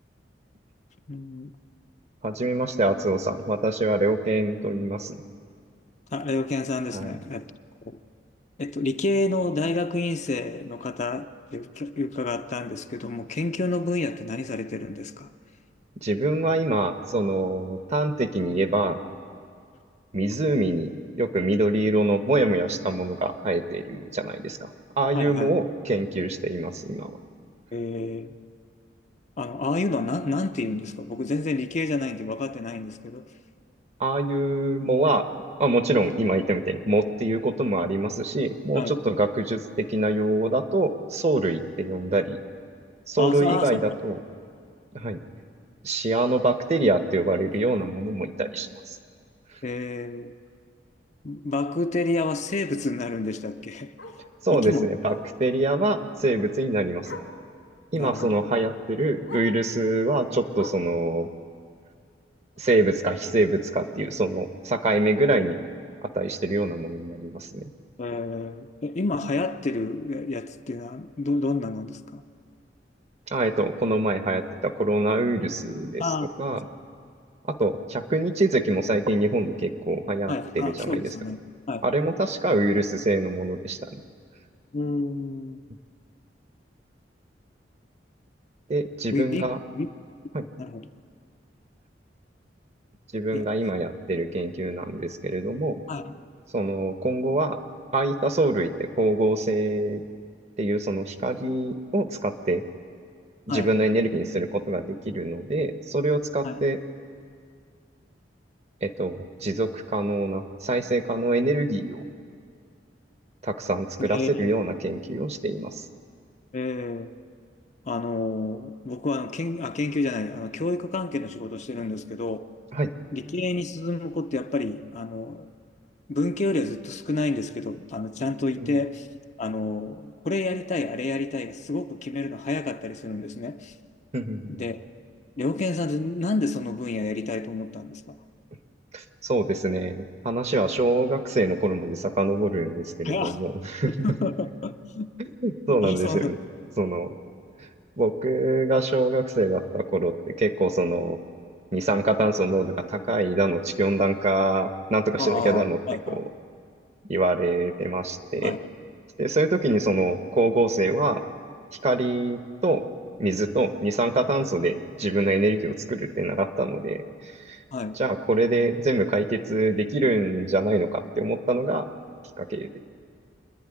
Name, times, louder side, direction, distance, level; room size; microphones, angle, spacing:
voice 1, 1.1-1.5 6.1-7.5 7.8-8.0 8.6-15.3 25.1-25.5 27.7-28.4 29.4-33.3 38.7-39.0 43.2-43.8 49.6-50.3 51.2-53.9 54.5-54.9 57.9-58.4 68.0-72.2 76.0-76.6 80.3-81.4 81.7-81.8 84.7-85.6 89.1-89.9 90.6-90.9 93.3-93.5 95.9-96.2 103.5-103.7 106.4-106.6 114.0-114.5 116.5-117.1 117.9-122.5 123.1-125.5 126.1-129.1 129.4-133.7 134.5-134.8 135.4-138.2 143.0-143.4 144.0-145.1 145.8-146.3 155.2-156.2 158.4-158.7 167.7-168.0, left 3 dB, 40° left, 0.6 m, -29 dB
voice 2, 2.2-5.2 6.9-7.2 16.0-19.0 20.1-20.9 21.2-24.7 25.0-27.1 34.0-35.3 35.6-42.4 43.1-44.2 44.9-45.2 45.8-49.0 54.4-55.1 55.4-57.1 57.9-61.3 62.6-65.6 66.1-67.6 73.3-76.1 76.4-76.6 77.4-81.0 81.8-83.8 88.7-89.6 90.3-90.5 93.1-95.8 96.5-97.6 97.9-100.0 100.6-102.6 103.5-106.8 108.8-112.0 113.4-115.8 122.7-122.9 128.6-128.8 134.1-134.6 138.9-143.9 145.2-146.3 146.8-147.1 147.6-147.7 148.0-151.2 151.7-155.8 156.1-156.2 157.1-158.6 159.2-161.2 161.8-162.8 163.2-167.6 167.9-171.8 172.4-172.8, right 2 dB, 40° right, 1.0 m, -25 dB
Bark, 47.5-47.7 48.1-48.2 48.6-48.7 49.0-49.1 50.5-50.6 53.1-53.2 54.0-54.2 55.0-55.3 56.5-56.6 57.0-57.4 58.1-58.5 59.2-59.6 60.5-61.0 61.9-62.0, left 2 dB, 90° left, 2.7 m, -41 dB
26.5 x 11.0 x 9.9 m
head